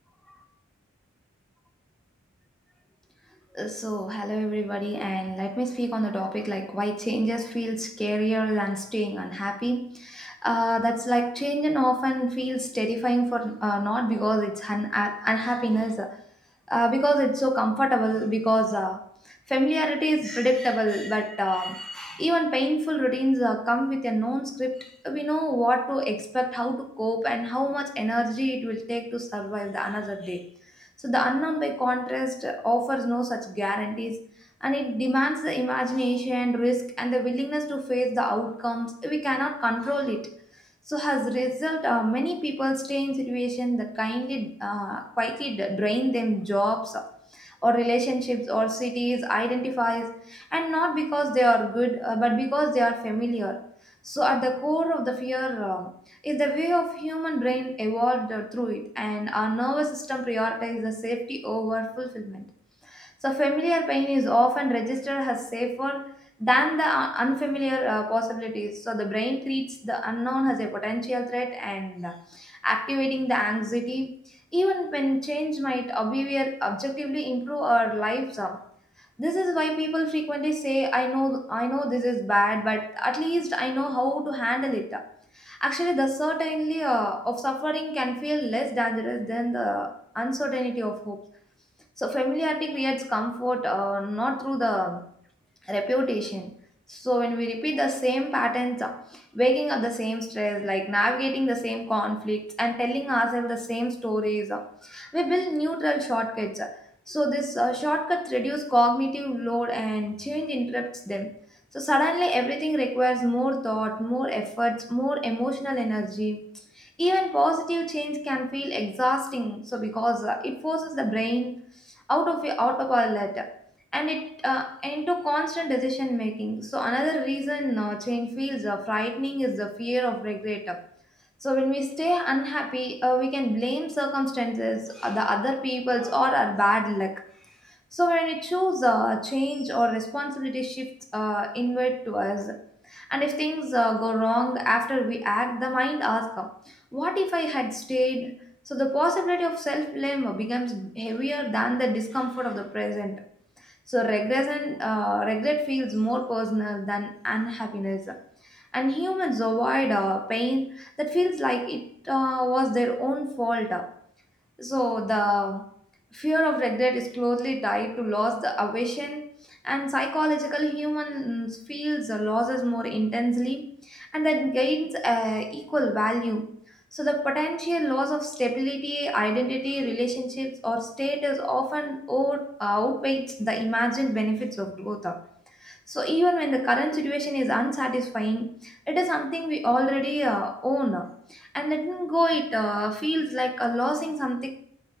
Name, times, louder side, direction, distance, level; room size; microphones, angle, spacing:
voice 1, 3.5-16.2 16.7-30.4 31.0-34.2 34.6-40.3 40.9-53.6 54.0-55.9 56.2-62.5 62.9-66.1 66.4-74.1 74.5-78.6 79.2-85.0 85.4-91.2 92.0-95.0 95.7-96.5 96.9-106.7 107.1-111.3 111.7-116.5 116.8-121.6 122.1-123.5 123.9-130.8 131.4-137.3 137.9-142.6 142.9-146.5 146.9-148.3 148.7-153.2 153.9-158.2 158.5-163.9 164.6-165.6 166.1-169.3 169.6-176.5 176.9-185.2 185.6-194.5, equal, ahead, 0.7 m, -26 dB
8.1 x 3.9 x 4.3 m
head